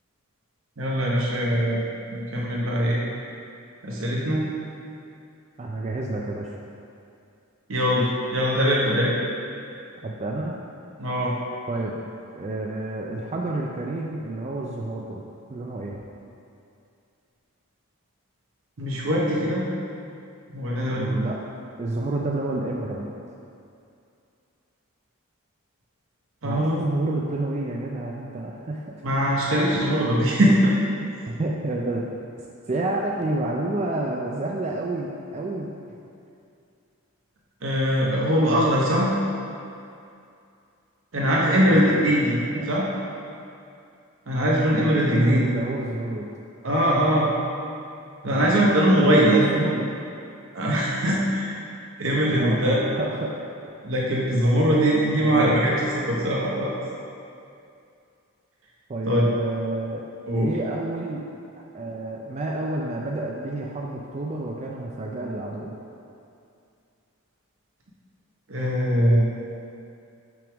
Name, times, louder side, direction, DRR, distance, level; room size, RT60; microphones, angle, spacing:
voice 1, 0.8-1.8 2.1-3.0 3.8-4.5 7.7-9.1 11.0-11.3 18.8-19.6 20.5-21.1 26.4-26.8 29.0-30.8 37.6-39.1 41.1-42.4 42.7-42.8 44.3-45.4 46.6-47.3 48.2-49.5 50.5-51.5 52.0-52.8 53.8-56.7 59.1-59.2 60.3-60.5 68.5-69.3, equal, 60° right, -4 dB, 0.8 m, -21 dB
voice 2, 5.6-6.6 10.0-10.6 11.7-12.0 12.3-15.2 15.5-16.0 20.9-21.4 21.8-23.1 26.4-28.9 31.3-32.0 32.4-35.7 41.5-42.1 42.6-42.7 45.1-46.3 48.2-49.9 52.2-53.4 55.2-55.6 58.9-60.0 60.4-61.2 61.7-65.8, right 2 dB, 30° right, -1 dB, 0.3 m, -29 dB
6.1 x 3.5 x 5.9 m, 2.5 s
head